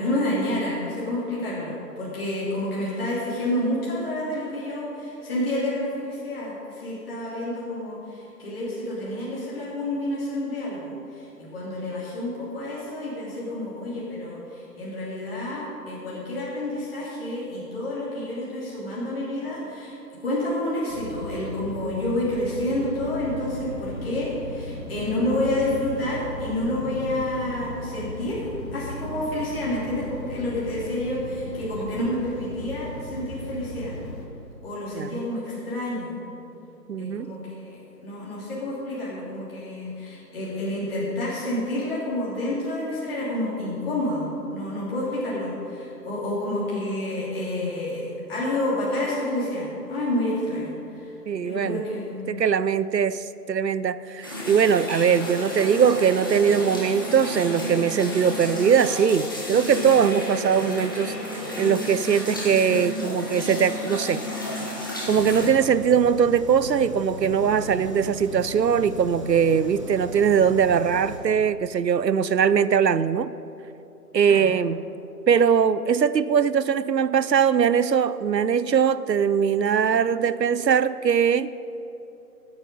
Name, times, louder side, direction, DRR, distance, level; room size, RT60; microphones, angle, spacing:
voice 1, 0.0-28.4 28.7-34.0 34.6-36.2 37.0-51.1 51.4-52.4 74.3-74.5, left 1 dB, 35° left, -8 dB, 3.1 m, -29 dB
sound 1, 20.9-34.3, left 1 dB, 85° left, 2.5 m, -37 dB
voice 2, 36.9-37.3 51.3-51.8 52.3-53.2 53.5-64.2 65.1-73.3 74.1-74.8 75.3-81.5, right 7 dB, 80° right, 16 dB, 0.6 m, -21 dB
Pee flush handwash, 54.2-65.5, left 1 dB, 15° left, 0.9 m, -32 dB
sound 2, 65.0-71.2, right 1 dB, 20° right, 0.8 m, -38 dB
16.5 x 9.0 x 5.3 m, 2.9 s
figure-of-eight pair, 150°, 49 cm